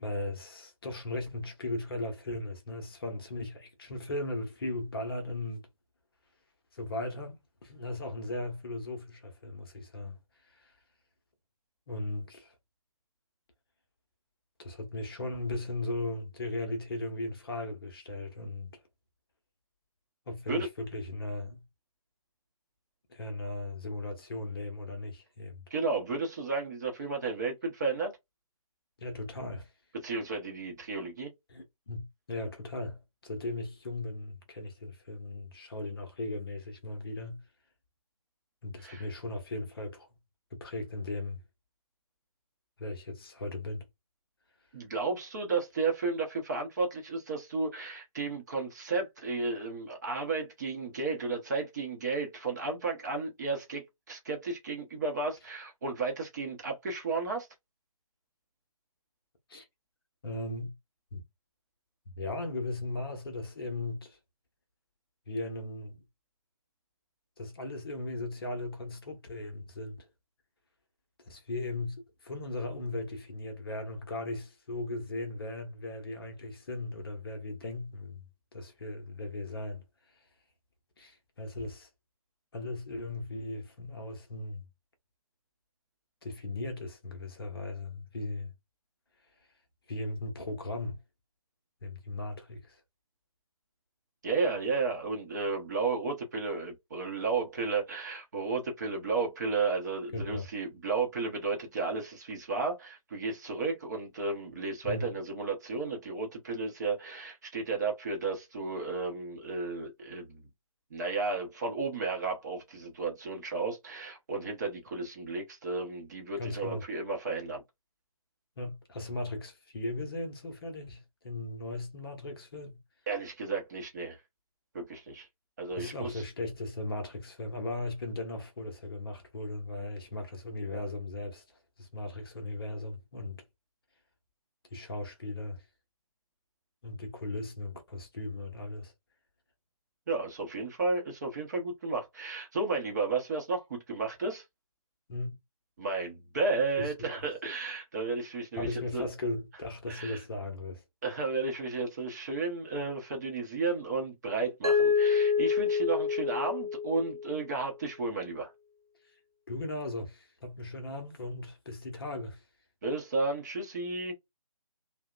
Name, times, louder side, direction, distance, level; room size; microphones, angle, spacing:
voice 1, 0.0-5.6 6.7-10.2 10.5-10.7 11.9-12.5 14.6-18.8 20.3-21.6 23.1-25.6 29.0-29.7 31.5-37.4 38.6-40.1 40.5-41.4 42.8-43.8 59.5-59.7 60.2-60.7 61.1-61.2 62.2-64.2 65.3-66.0 67.4-70.1 71.2-78.2 78.5-79.8 81.0-81.9 82.5-84.6 86.2-88.5 89.9-91.0 91.8-92.8 100.1-100.5 104.8-105.2 116.4-116.8 118.6-122.8 125.8-133.4 134.7-135.6 136.8-138.9 145.1-145.4 146.8-147.2 148.6-150.8 159.5-162.4, left 2 dB, 40° left, 0.7 m, -37 dB
voice 2, 25.7-28.1 30.0-31.3 38.8-39.0 44.7-57.5 94.2-110.5 110.9-117.6 123.1-124.2 124.7-125.3 125.6-126.2 140.1-144.4 145.8-149.0 149.9-150.2 151.0-158.5 162.8-164.1, right 3 dB, 30° right, 0.7 m, -33 dB
Mallet percussion, 154.6-157.5, left 6 dB, 85° right, 0.6 m, -27 dB
2.7 x 2.1 x 2.3 m
figure-of-eight pair, 150°, 19 cm